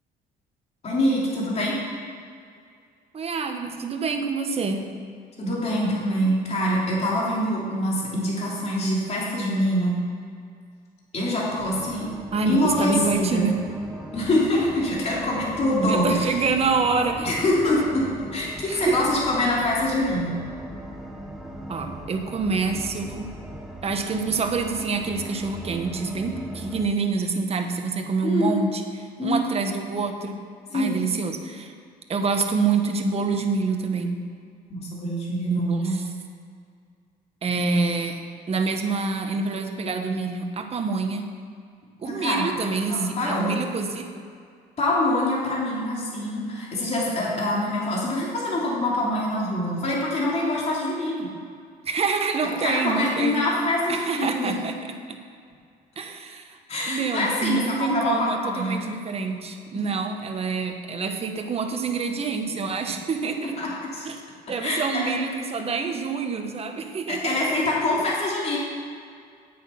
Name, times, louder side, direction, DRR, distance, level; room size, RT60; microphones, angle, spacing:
voice 1, 0.8-1.8 5.4-9.9 11.1-12.1 12.5-13.4 14.1-16.4 17.2-20.4 28.2-28.6 29.2-29.5 30.7-31.0 34.7-36.0 37.7-37.9 42.0-42.5 42.9-43.5 44.8-51.3 52.4-54.5 56.7-58.8 59.7-59.8 63.4-64.1 64.6-65.1 67.1-68.6, left 1 dB, 40° left, -4 dB, 2.9 m, -25 dB
voice 2, 3.1-4.8 12.3-13.6 15.9-17.3 18.7-19.0 21.7-23.3 23.8-30.4 30.7-31.7 32.1-34.2 35.5-36.0 37.4-38.2 38.5-41.2 42.0-44.1 51.8-53.4 53.9-54.7 56.0-56.6 56.9-63.5 64.0-64.2 64.5-67.3, right 4 dB, 35° right, 5 dB, 1.3 m, -26 dB
sound 1, 11.6-26.9, right 1 dB, ahead, 1.2 m, -39 dB
10.5 x 8.4 x 5.8 m, 2.2 s
cardioid pair, 110°, 17 cm